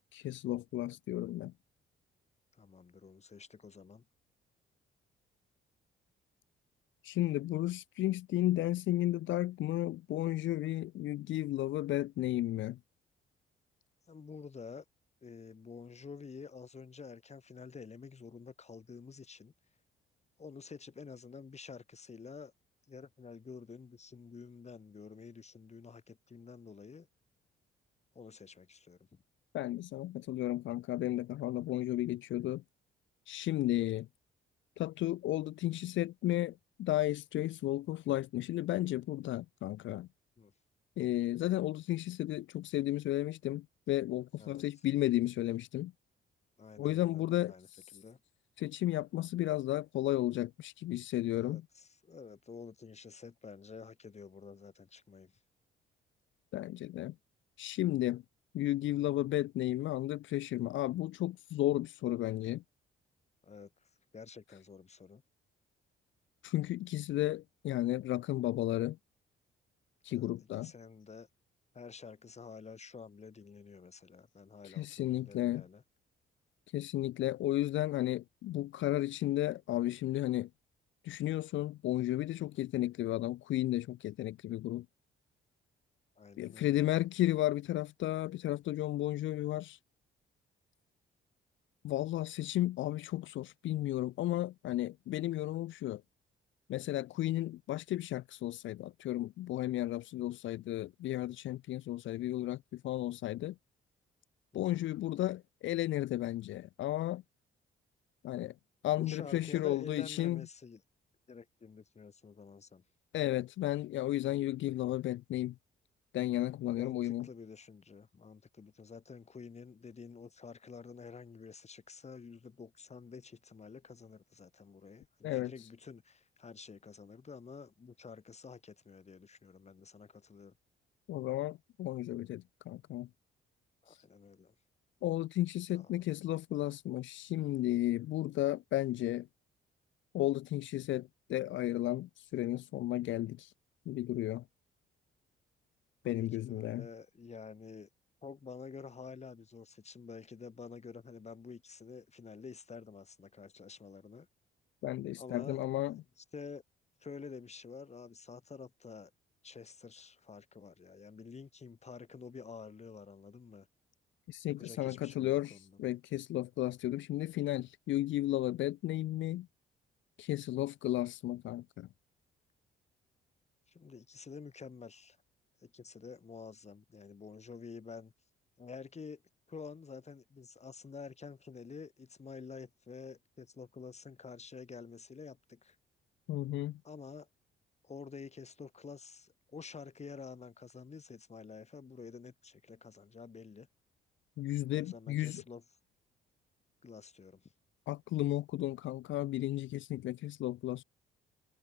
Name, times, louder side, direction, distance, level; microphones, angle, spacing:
voice 1, 0.1-1.5 7.0-12.8 29.5-32.6 33.3-34.1 34.8-40.1 41.0-45.9 46.8-47.9 48.6-51.6 56.5-57.1 57.6-58.2 58.5-62.6 66.4-69.0 70.0-70.7 74.6-75.6 76.7-80.5 81.0-84.9 86.4-89.8 91.8-96.0 96.7-103.6 104.5-107.2 108.2-108.5 108.8-110.4 113.1-115.6 116.1-117.3 125.2-125.5 131.1-133.1 133.9-134.0 135.0-139.3 140.1-143.5 143.9-144.4 146.0-146.9 154.8-156.0 164.3-169.5 170.2-171.9 186.3-186.8 194.4-195.4 197.9-200.8, left 15 dB, 75° left, 0.6 m, -33 dB
voice 2, 2.5-4.1 14.1-14.8 15.2-19.5 20.4-22.5 22.9-27.1 28.1-29.2 40.4-40.5 44.4-44.6 46.6-48.2 51.2-55.3 63.4-65.2 70.1-71.3 71.7-75.8 86.2-86.8 96.9-97.1 104.5-104.9 109.0-110.8 111.3-112.8 116.7-130.5 133.8-134.5 135.8-136.0 146.0-147.9 148.2-154.3 155.2-155.6 156.2-156.6 157.0-159.1 159.4-163.7 164.5-165.8 173.7-175.2 175.6-178.1 178.6-179.2 179.5-185.8 186.8-187.3 187.8-193.7 194.7-195.6 196.8-197.5, left 5 dB, 35° left, 2.2 m, -49 dB
cardioid pair, 90°, 20 cm